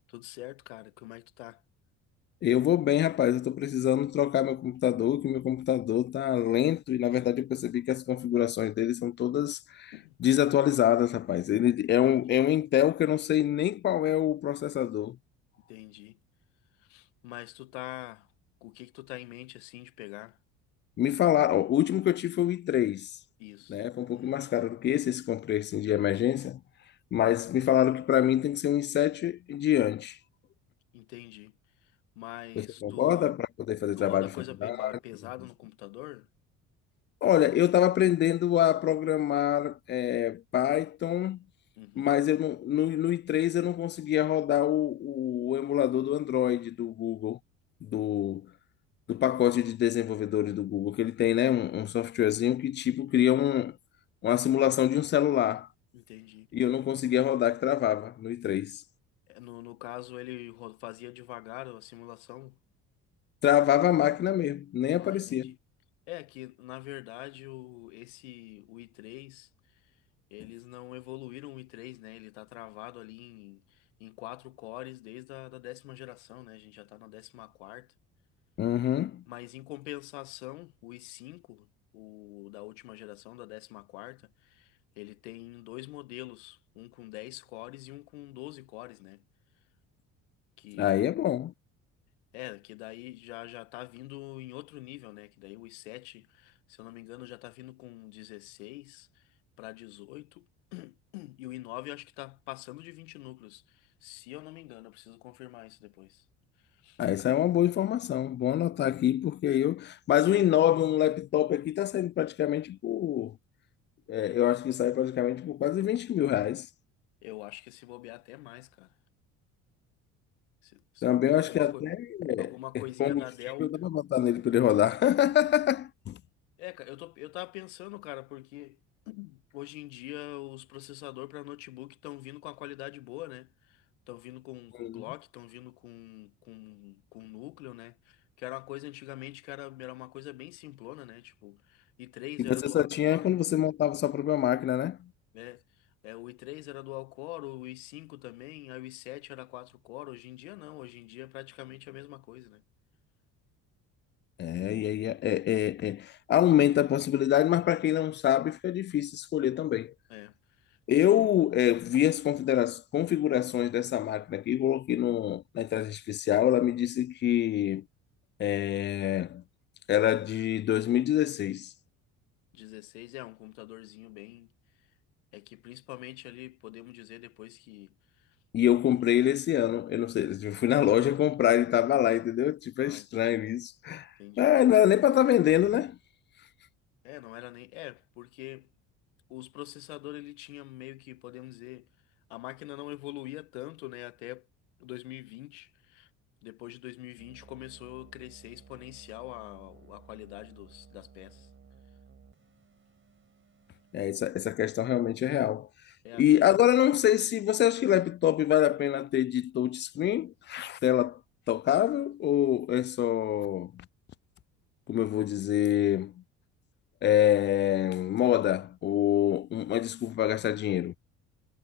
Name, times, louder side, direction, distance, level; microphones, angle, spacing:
voice 1, 0.1-1.6 9.9-10.2 12.0-12.3 15.7-16.2 16.8-18.3 18.6-20.4 23.4-23.8 24.1-24.4 30.9-31.6 31.8-33.4 34.0-36.3 41.8-42.2 55.9-56.5 59.3-62.6 65.0-65.6 66.1-69.5 70.3-77.9 79.3-81.7 81.9-89.2 90.6-91.1 92.3-99.3 99.6-100.5 100.7-106.2 106.7-107.0 117.2-118.9 120.6-121.9 122.4-123.7 126.6-128.8 129.1-143.4 145.3-145.6 146.0-152.6 160.1-160.8 172.5-174.5 175.3-178.3 178.9-179.1 182.8-183.4 184.2-184.5 187.0-188.7 189.3-191.9 192.3-194.5 194.8-196.1 196.4-201.5 206.0-206.5, left 21 dB, 85° left, 1.3 m, -44 dB
voice 2, 2.4-9.9 10.2-15.2 21.0-23.1 23.7-26.6 27.1-30.2 32.6-34.3 34.6-35.0 37.2-41.4 42.0-47.4 47.8-48.5 49.1-53.8 54.2-55.7 56.5-58.8 63.4-65.5 78.6-79.2 90.8-91.5 107.0-113.3 114.1-116.7 121.0-122.5 123.0-123.2 123.6-126.2 134.8-135.0 142.5-145.1 154.4-159.9 160.9-167.8 168.4-169.4 169.9-171.7 178.5-184.1 184.4-186.0 203.9-205.7 206.2-211.2 211.5-213.9 214.9-216.1 217.0-221.0, left 12 dB, 30° left, 0.4 m, -26 dB
sound 1, 197.2-204.2, right 6 dB, 35° right, 6.5 m, -57 dB
supercardioid pair, 75°, 36 cm